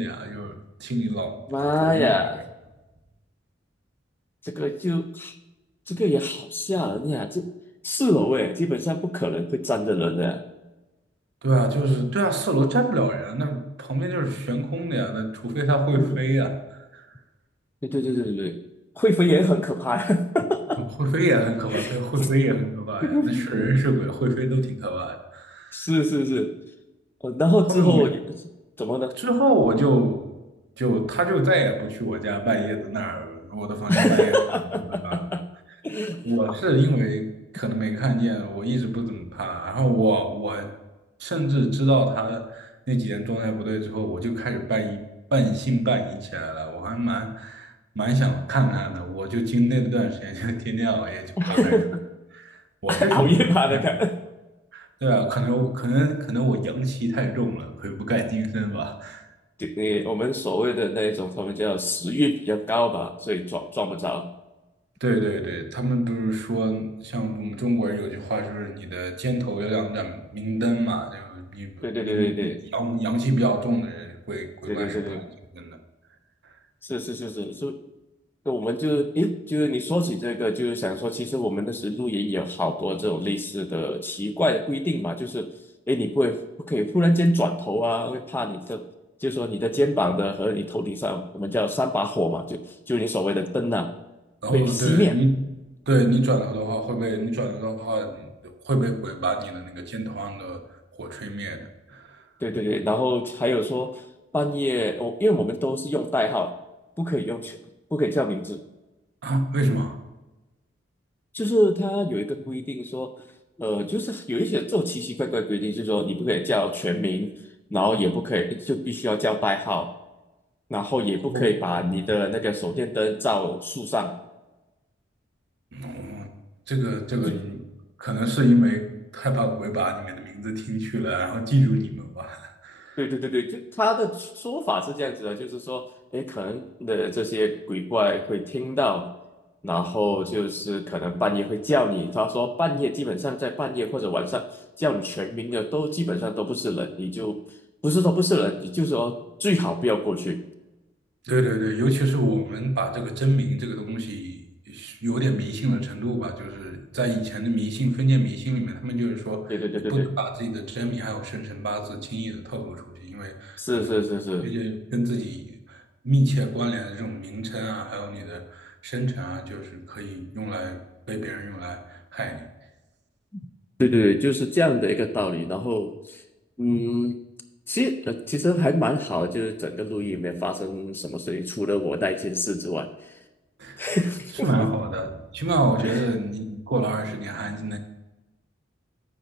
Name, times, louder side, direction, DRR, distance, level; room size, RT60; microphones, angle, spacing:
voice 1, 0.0-2.1 11.4-16.6 16.9-17.0 21.0-25.9 27.7-28.0 29.2-30.3 30.8-34.4 35.0-35.3 36.2-37.3 37.5-40.7 41.2-45.0 45.3-51.7 52.3-53.3 53.7-53.8 54.7-59.2 65.0-72.3 72.7-75.2 75.5-75.8 94.4-95.3 95.9-100.6 100.9-102.1 109.2-110.0 121.3-121.4 125.7-126.3 126.7-127.6 128.0-133.0 151.2-154.4 154.7-159.5 159.9-164.0 164.4-170.8 171.1-172.4 183.6-183.8 184.4-187.8, right 1 dB, 60° right, 7 dB, 0.9 m, -25 dB
voice 2, 1.5-2.4 4.4-5.3 5.9-7.5 7.8-10.5 16.0-16.2 17.8-18.6 19.0-20.8 21.7-22.3 23.0-23.5 25.7-26.5 27.2-28.2 28.8-29.1 33.9-35.4 35.8-36.3 51.4-51.9 52.9-54.1 59.6-64.3 71.8-72.6 74.7-75.2 76.8-77.8 78.5-85.5 85.9-86.4 86.7-88.8 89.2-93.9 94.5-95.2 102.4-104.0 104.3-106.5 107.0-107.6 107.9-108.6 111.3-113.1 113.6-117.3 117.7-119.9 120.7-124.1 127.2-127.4 133.0-135.8 136.1-139.1 139.6-144.5 144.8-147.4 147.8-150.4 159.5-160.1 163.6-164.5 173.8-176.2 176.6-177.2 177.7-182.9 183.8-184.5 185.8-186.0, left 1 dB, 10° left, 8 dB, 0.4 m, -25 dB
9.4 x 4.0 x 6.6 m, 1.0 s
head